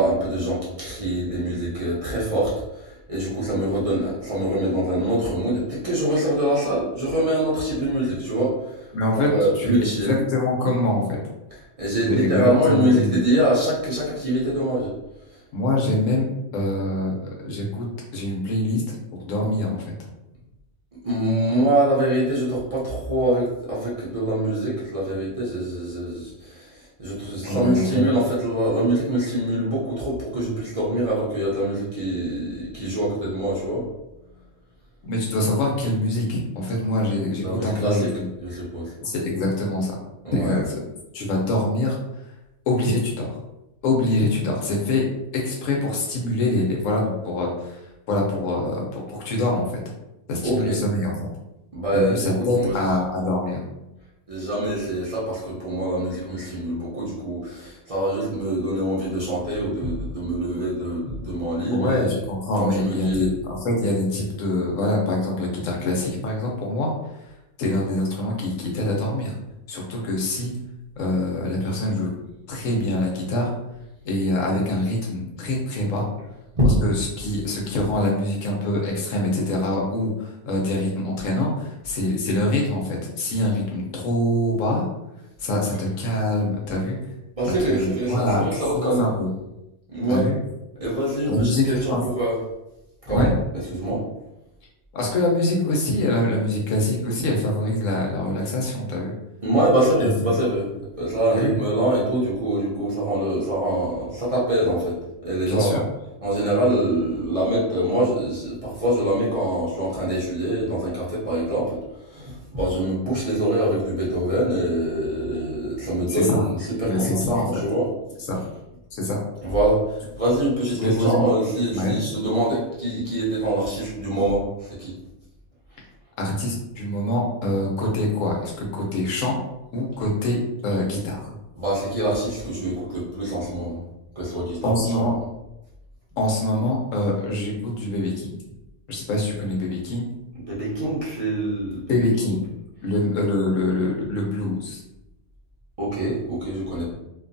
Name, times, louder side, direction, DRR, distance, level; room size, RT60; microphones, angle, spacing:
voice 1, 0.0-10.2 11.5-14.9 15.3-15.4 21.0-33.8 37.4-38.1 38.4-38.9 40.2-40.6 50.4-50.8 51.7-52.9 54.3-62.2 62.6-63.3 76.5-76.7 85.7-85.8 87.4-89.1 89.9-90.3 90.8-92.4 93.1-94.0 99.4-100.7 101.0-105.8 106.2-117.9 119.4-125.0 131.6-133.8 134.2-135.1 140.3-141.8 145.8-146.9, right 1 dB, 35° right, -8 dB, 0.6 m, -24 dB
voice 2, 8.9-9.3 9.6-11.2 12.1-13.2 15.5-17.9 18.1-18.9 19.2-20.1 27.5-28.0 35.1-38.3 39.0-40.0 40.3-40.7 41.1-42.0 42.7-43.3 43.8-45.0 45.3-47.8 48.1-49.8 50.3-51.1 51.9-53.6 61.7-66.9 67.6-69.4 69.7-70.5 71.0-72.1 72.5-73.5 74.0-76.1 76.8-84.9 85.4-87.0 87.4-88.5 88.7-89.3 90.1-90.4 91.3-92.0 93.1-93.3 94.9-99.1 100.0-100.3 101.3-101.5 105.5-105.8 116.0-116.4 116.8-117.6 118.3-118.4 118.9-119.2 120.8-121.3 121.7-122.0 126.2-129.4 129.7-130.4 130.6-131.3 134.6-135.1 136.2-138.4 138.9-140.1 141.9-142.4 142.8-144.8, left 1 dB, 85° left, -1 dB, 1.1 m, -24 dB
2.7 x 2.3 x 2.5 m, 0.91 s
omnidirectional pair, 1.3 m